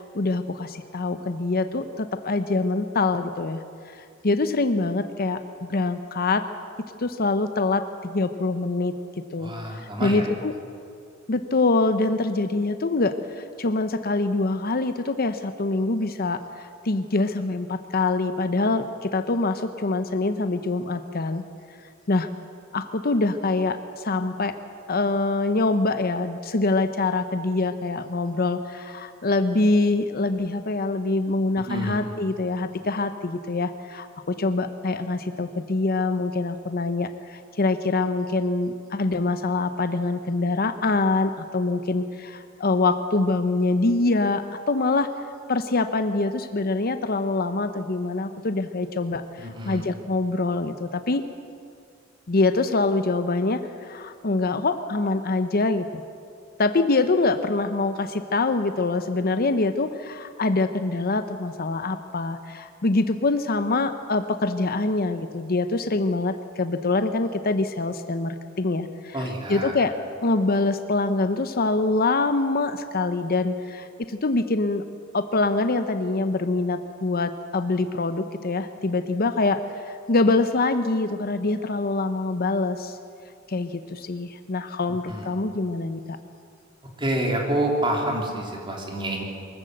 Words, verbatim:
Udah aku kasih tahu ke dia tuh tetep aja mental gitu ya. Dia tuh sering banget kayak berangkat, itu tuh selalu telat tiga puluh menit gitu. Wah, lama Dan ya? itu tuh betul, dan terjadinya tuh nggak cuman sekali, dua kali, itu tuh kayak satu minggu bisa tiga sampai empat kali, padahal kita tuh masuk cuman Senin sampai Jumat kan. Nah, aku tuh udah kayak sampai, eee, nyoba ya segala cara ke dia kayak ngobrol lebih lebih apa ya, lebih menggunakan Mhm. hati gitu ya, hati ke hati gitu ya. Aku coba kayak ngasih tahu ke dia, mungkin aku nanya kira-kira mungkin ada masalah apa dengan kendaraan atau mungkin, eee, waktu bangunnya dia atau malah persiapan dia tuh sebenarnya terlalu lama atau gimana, aku tuh udah kayak coba Mhm. ngajak ngobrol gitu. Tapi dia tuh selalu jawabannya, "Enggak kok, aman aja," gitu. Tapi dia tuh nggak pernah mau kasih tahu gitu loh, sebenarnya dia tuh ada kendala atau masalah apa. Begitupun sama, eee, pekerjaannya gitu, dia tuh sering banget kebetulan kan kita di sales dan marketing ya, Oh dia tuh iya. kayak ngebales pelanggan tuh selalu lama sekali dan itu tuh bikin, eee, pelanggan yang tadinya berminat buat, eee, beli produk gitu ya, tiba-tiba kayak nggak bales lagi itu karena dia terlalu lama ngebales, kayak gitu sih. Nah kalau menurut kamu Mhm. gimana nih, Kak? Oke, aku paham sih situasinya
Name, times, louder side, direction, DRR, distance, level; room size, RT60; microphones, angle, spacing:
voice 1, 0.0-6.5 7.0-8.9 9.3-9.5 9.8-10.5 11.3-21.4 22.1-22.3 22.7-24.6 24.9-45.1 45.5-51.2 52.3-56.0 56.6-69.2 69.5-69.9 70.2-74.8 75.1-83.0 83.5-86.2, left 3 dB, 45° left, 10 dB, 0.8 m, -25 dB
voice 2, 9.4-10.3 31.6-32.0 49.4-49.8 69.1-69.8 85.1-85.3 87.0-89.2, right 1 dB, 25° right, 0 dB, 3.3 m, -27 dB
23.0 x 14.0 x 8.0 m, 2.4 s
head